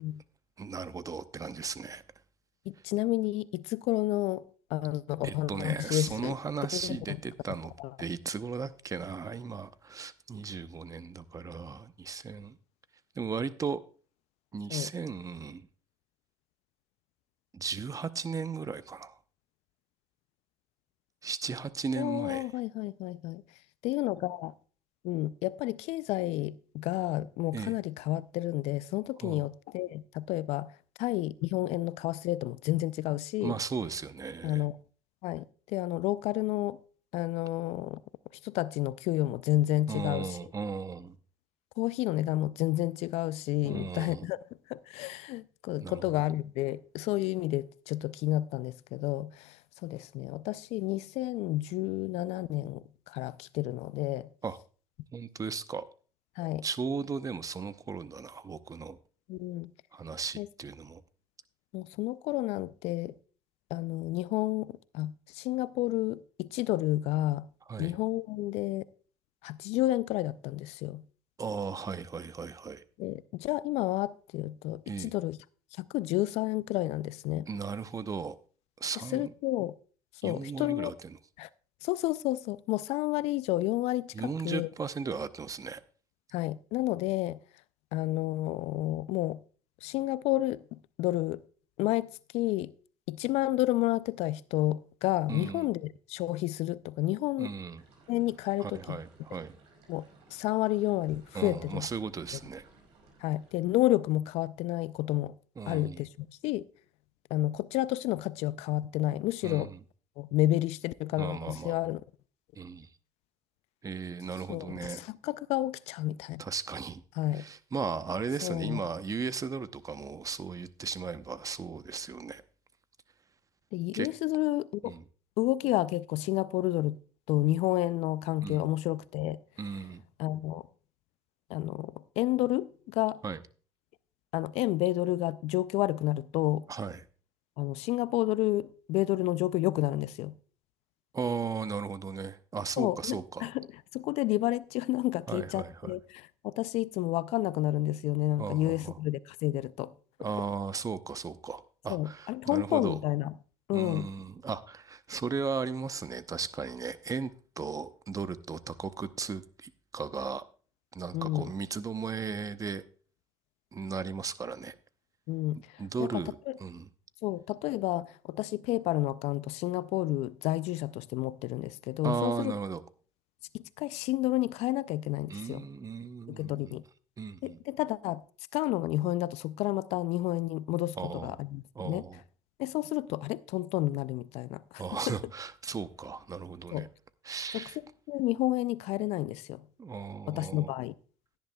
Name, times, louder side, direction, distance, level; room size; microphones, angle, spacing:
voice 1, 0.6-2.0 5.2-7.7 8.0-12.6 13.2-13.8 14.5-15.7 17.5-19.2 21.2-22.5 27.5-27.7 29.2-29.4 33.4-34.6 39.9-41.2 43.6-44.3 45.8-46.1 54.4-54.6 55.1-55.8 56.6-59.0 59.9-61.0 67.7-68.0 71.4-72.8 74.9-75.1 77.5-78.4 78.8-79.3 80.2-81.1 84.1-85.8 95.3-95.7 97.4-97.8 98.6-99.5 101.3-102.6 105.6-106.0 109.4-109.8 111.2-111.8 112.5-112.9 113.8-115.0 116.4-117.0 117.3-122.4 123.9-124.1 124.9-125.0 128.4-128.6 129.6-130.0 133.2-133.4 136.7-137.0 141.1-143.5 145.3-145.9 148.4-149.0 150.2-153.0 153.7-160.4 160.9-162.8 163.7-164.8 165.8-166.9 172.0-172.8 175.3-176.7 177.2-177.6 181.0-181.3 181.8-182.2 184.8-186.9 187.2-187.8 189.8-190.7, right 5 dB, 30° right, 0.7 m, -36 dB
voice 2, 2.7-4.4 4.7-6.3 6.7-7.2 7.8-7.9 14.7-14.9 22.0-23.4 23.8-24.5 25.0-33.6 34.4-34.7 35.2-36.8 37.1-38.0 38.4-40.5 41.8-44.4 44.7-54.3 56.4-56.6 59.3-59.7 60.4-60.5 61.7-63.2 63.7-67.5 67.8-68.9 69.4-71.0 73.0-75.4 75.7-77.5 79.0-79.7 80.2-80.9 81.4-81.5 81.8-84.7 86.3-87.4 87.9-89.4 89.8-91.4 91.8-92.7 93.1-97.5 98.1-99.0 99.9-100.0 100.3-101.9 103.2-105.3 105.7-106.7 107.3-109.7 110.2-112.0 114.5-116.4 117.2-117.4 118.4-118.8 123.7-124.9 125.4-127.0 127.3-129.4 130.2-130.7 131.5-133.2 134.3-136.7 137.6-140.3 142.8-143.7 143.9-149.9 151.9-153.3 153.7-154.1 161.1-161.5 165.3-166.6 167.2-172.5 173.5-175.7 176.3-176.8 177.4-178.2 178.5-182.0 182.6-185.1 186.7-186.9 187.5-187.6 188.1-189.7 190.3-190.9, left 16 dB, 65° left, 0.4 m, -30 dB
sound 1, 97.8-103.8, right 3 dB, 75° right, 5.1 m, -59 dB
16.5 x 10.5 x 2.2 m
hypercardioid pair, 65°, 11 cm